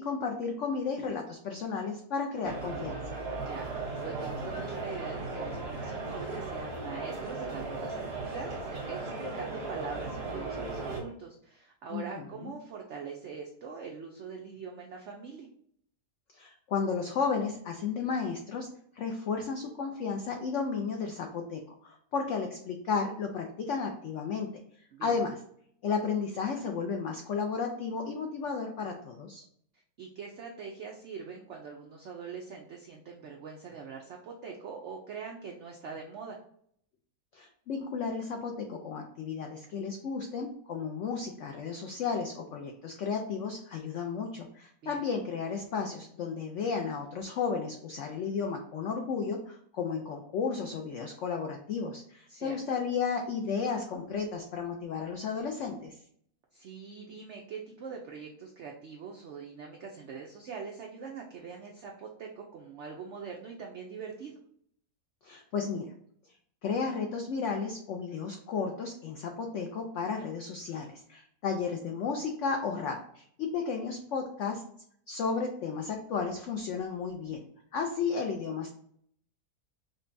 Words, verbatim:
compartir comida y relatos personales para crear confianza. Ya, pues vamos a aprovechar la idea de que los participantes sean maestros de las nuevas actividades, ¿ok? Explicando palabras y juegos a los adultos. Ahora, Ujú. ¿cómo fortalece esto el uso del idioma en la familia? Cuando los jóvenes hacen de maestros, refuerzan su confianza y dominio del zapoteco, porque al explicar lo practican activamente. Bien. Además, el aprendizaje se vuelve más colaborativo y motivador para todos. ¿Y qué estrategias sirven cuando algunos adolescentes sienten vergüenza de hablar zapoteco o crean que no está de moda? Vincular el zapoteco con actividades que les gusten, como música, redes sociales o proyectos creativos, ayuda mucho. Bien. También crear espacios donde vean a otros jóvenes usar el idioma con orgullo, como en concursos o videos colaborativos. ¿Te Cierto. gustaría ideas concretas para motivar a los adolescentes? Sí, dime, ¿qué tipo de proyectos creativos o dinámicas en redes sociales ayudan a que vean el zapoteco como algo moderno y también divertido? Pues mira, crea retos virales o videos cortos en zapoteco para redes sociales, talleres de música o rap y pequeños podcasts sobre temas actuales funcionan muy bien. Así el idioma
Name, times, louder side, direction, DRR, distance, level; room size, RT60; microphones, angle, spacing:
voice 1, 0.0-3.0 11.9-12.5 16.3-18.7 18.9-24.5 25.0-25.4 25.8-29.4 37.3-56.0 65.2-65.9 66.6-74.6 75.1-77.5 77.7-78.7, left 5 dB, 85° left, 3 dB, 0.6 m, -33 dB
Cricket Ground Ambience, 2.4-11.0, right 3 dB, 45° right, 1.1 m, -36 dB
voice 2, 3.4-15.5 24.9-25.2 30.0-36.4 44.8-45.0 52.3-52.6 56.5-64.4, right 5 dB, 85° right, 0 dB, 0.6 m, -43 dB
5.1 x 2.2 x 2.6 m, 0.65 s
omnidirectional pair, 1.8 m